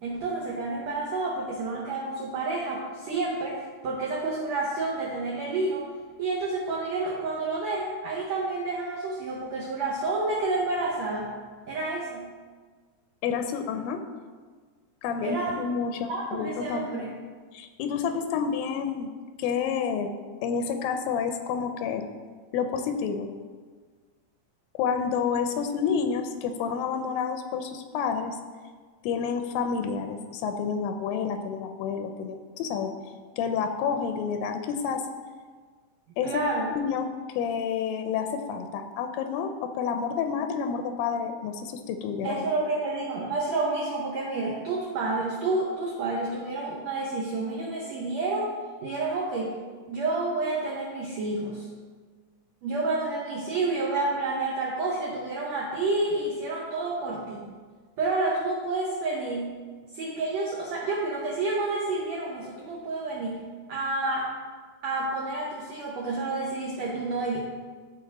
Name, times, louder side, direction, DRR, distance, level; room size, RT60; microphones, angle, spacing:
voice 1, 0.0-5.9 6.2-11.3 11.7-12.3 15.2-15.6 16.1-17.1 36.2-36.7 42.2-48.5 48.8-49.5 49.9-51.7 52.6-57.5 58.0-59.5 59.9-63.4 63.7-64.3 64.8-67.4, right 3 dB, 70° right, -3 dB, 1.7 m, -29 dB
voice 2, 13.2-14.0 15.0-16.9 17.5-19.1 19.4-20.1 20.4-22.1 22.5-23.3 24.7-28.4 29.0-32.9 33.4-35.1 36.2-37.1 37.4-42.5, left 6 dB, 85° left, 7 dB, 2.4 m, -29 dB
12.5 x 4.6 x 4.0 m, 1.5 s
omnidirectional pair, 4.1 m